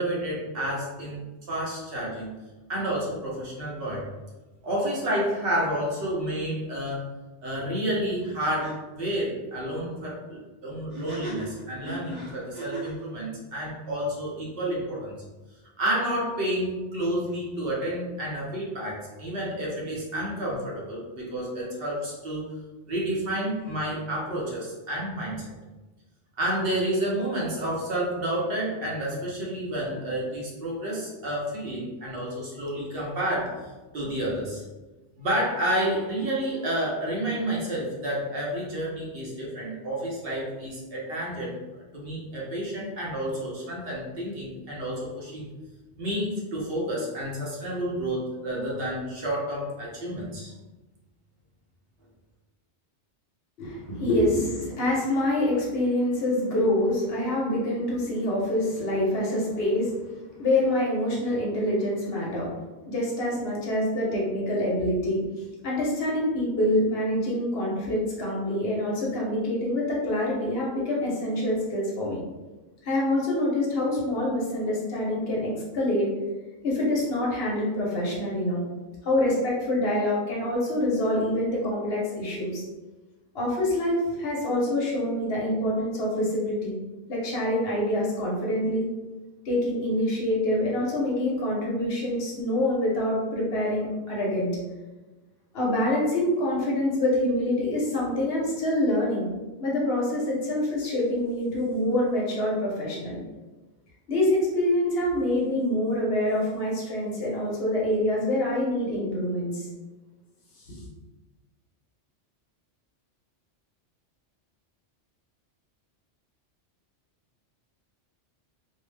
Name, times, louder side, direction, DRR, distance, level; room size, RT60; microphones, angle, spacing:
voice 1, 0.0-2.3 2.7-4.1 4.6-7.1 7.4-15.2 15.8-22.6 22.9-25.4 26.4-34.6 35.2-41.6 41.9-45.5 46.0-50.5, right 1 dB, 60° right, -4 dB, 0.9 m, -30 dB
sound 1, 8.2-8.3 8.6-8.7 10.9-13.0, right 3 dB, 80° right, 1.2 m, -37 dB
voice 2, 53.6-62.5 62.8-72.2 72.8-76.1 76.6-78.6 79.0-82.6 83.3-86.7 87.1-88.9 89.4-94.7 95.5-99.3 99.6-103.2 104.1-109.7 110.7-110.8, left 1 dB, 60° left, -4 dB, 1.0 m, -26 dB
2.7 x 2.0 x 3.2 m, 1.2 s
omnidirectional pair, 1.2 m